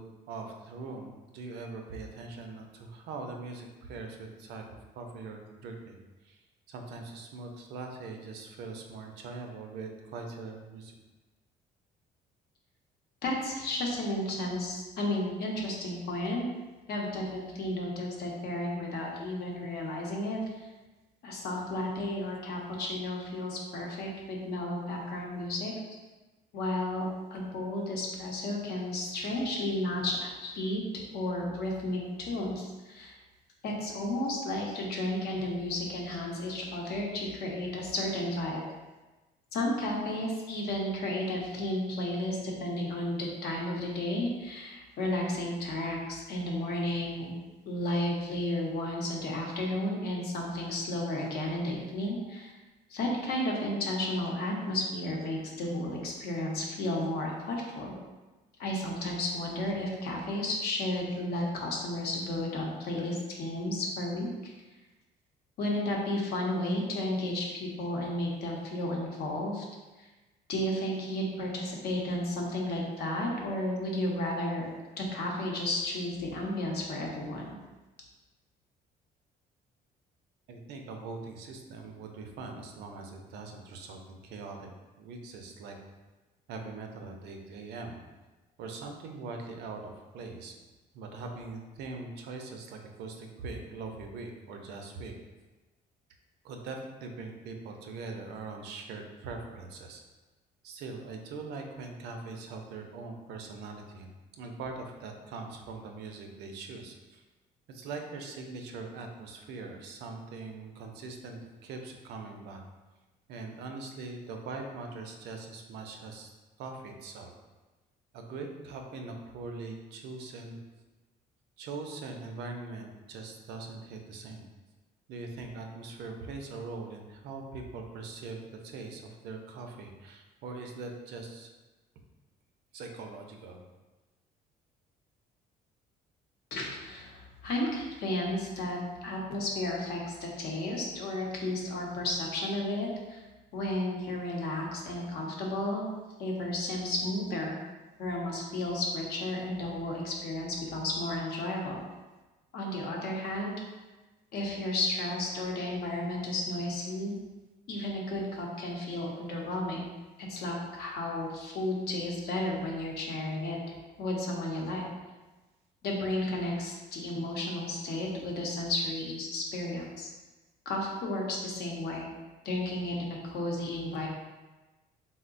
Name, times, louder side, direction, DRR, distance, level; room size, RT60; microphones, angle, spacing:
voice 1, 0.0-11.0 53.2-53.3 80.5-84.7 85.0-85.8 86.5-88.0 88.6-90.5 90.9-95.1 96.4-100.0 100.6-104.1 104.4-107.2 107.7-112.6 113.3-116.3 116.6-117.3 118.1-120.6 121.6-124.5 125.1-131.5 132.7-133.6, right 3 dB, 75° right, 3 dB, 0.5 m, -42 dB
voice 2, 13.2-16.4 16.9-20.7 21.2-25.7 26.5-30.8 31.1-33.1 33.6-38.6 39.5-47.3 47.7-52.5 52.9-57.9 58.6-64.5 65.6-69.6 70.0-70.1 70.5-74.7 75.0-77.6 136.5-143.2 143.5-145.9 146.2-147.6 148.0-151.8 152.5-153.5 154.3-157.1 157.7-159.9 160.3-164.8 165.8-170.1 170.7-172.1 172.4-174.1, left 1 dB, 70° left, -1 dB, 0.7 m, -33 dB
3.8 x 2.1 x 2.5 m, 1.2 s
cardioid pair, 110°, 17 cm